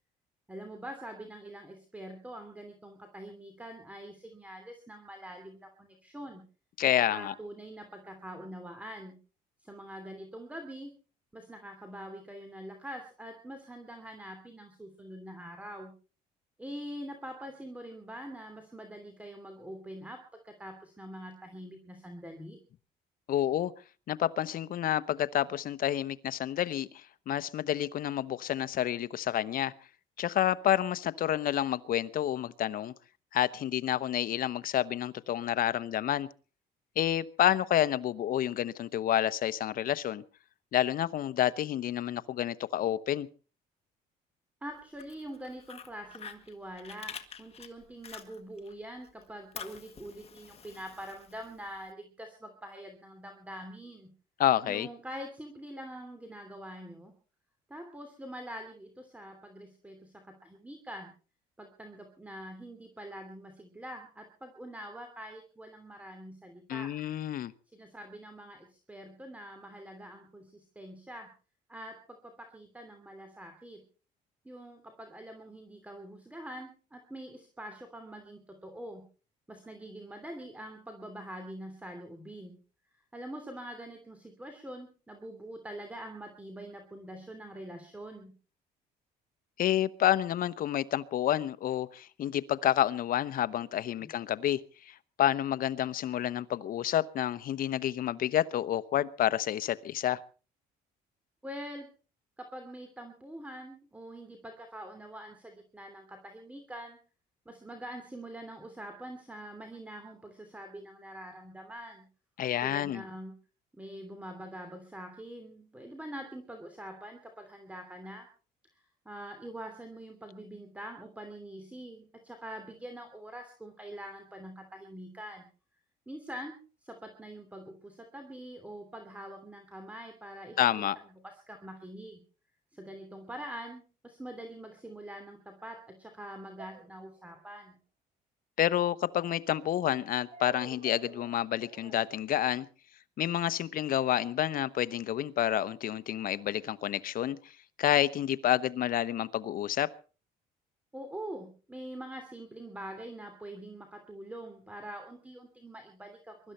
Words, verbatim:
Alam mo ba, sabi ng ilang eksperto, ang ganitong katahimikan ay senyales ng malalim na koneksyon o Kaya kaya nga. tunay na pagkakaunawaan. Sa mga ganitong gabi, mas nakakabawi kayo ng lakas at mas handang hanapin ang susunod na araw. Eh, napapansin mo rin ba na mas madali kayong mag-open up pagkatapos ng mga tahimik na sandali? Oo, napapansin ko na pagkatapos ng tahimik na sandali, mas madali ko nang mabuksan ang sarili ko sa kanya. Tsaka parang mas natural na lang magkwento o magtanong at hindi na ako naiilang magsabi ng totoong nararamdaman. Eh, paano kaya nabubuo yung ganitong tiwala sa isang relasyon? Lalo na kung dati hindi naman ako ganito ka-open. Actually, yung ganitong klase ng tiwala, unti-unting nabubuo yan kapag paulit-ulit ninyong pinaparamdam na ligtas magpahayag ng damdamin. Yung Okay. kahit simple lang ang ginagawa nyo, tapos lumalalim ito sa pagrespeto sa katahimikan, pagtanggap na hindi palaging masigla, at pag-unawa kahit walang maraming salita. Hmm. Sinasabi ng mga eksperto na mahalaga ang konsistensya at pagpapakita ng malasakit. Yung kapag alam mong hindi ka huhusgahan at may espasyo kang maging totoo, mas nagiging madali ang pagbabahagi ng saloobin. Alam mo, sa mga ganitong sitwasyon, nabubuo talaga ang matibay na pundasyon ng relasyon. Eh, paano naman kung may tampuan o hindi pagkakaunawaan habang tahimik ang gabi? Paano magandang simulan ng pag-uusap ng hindi nagiging mabigat o awkward para sa isa't isa? Well, kapag may tampuhan o hindi pagkakaunawaan sa gitna ng katahimikan, mas magaan simulan ng usapan sa mahinahong pagsasabi ng nararamdaman. Tulad Ayan. ng may bumabagabag sa akin. Pwede ba nating pag-usapan kapag handa ka na? Ah, iwasan mo yung pagbibintang o paninisi at saka bigyan ng oras kung kailangan pa ng katahimikan. Minsan, sapat na yung pag-upo sa tabi o paghawak ng kamay para Tama. ipakitang bukas kang makinig. Sa ganitong paraan, mas madaling magsimula ng tapat at saka magaan na usapan. Pero kapag may tampuhan at parang hindi agad bumabalik yung dating gaan, may mga simpleng gawain ba na pwedeng gawin para unti-unting maibalik ang koneksyon kahit hindi pa agad malalim ang pag-uusap? Oo, may mga simpleng bagay na pwedeng makatulong para unti-unting maibalik ang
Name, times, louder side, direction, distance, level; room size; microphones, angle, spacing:
voice 1, 0.5-6.4 6.8-9.2 9.6-10.9 11.3-15.9 16.6-22.6 44.6-54.1 54.7-57.1 57.7-61.1 61.6-66.9 67.7-71.3 71.7-73.8 74.4-79.0 79.5-82.6 83.1-88.3 94.0-94.1 101.4-101.9 102.4-107.0 107.4-112.1 112.6-113.3 113.7-118.3 119.0-125.5 126.1-130.9 131.2-132.2 132.7-137.8 150.9-156.5, right 1 dB, 10° right, 2.9 m, -44 dB
voice 2, 6.8-7.3 23.3-23.7 24.1-29.7 30.2-32.9 33.3-36.3 37.0-40.2 40.7-43.3 54.4-54.9 66.7-67.5 89.6-94.6 94.9-100.2 112.4-113.0 130.6-131.0 138.6-142.7 143.2-147.4 147.8-149.9, left 11 dB, 55° left, 0.9 m, -29 dB
Fire, 44.8-48.7 49.0-51.8, left 7 dB, 35° left, 1.8 m, -47 dB
sound 1, 134.8-134.9 136.6-137.5 140.3-142.0, right 4 dB, 45° right, 5.5 m, -50 dB
23.5 x 13.0 x 4.3 m
cardioid pair, 110°, 17 cm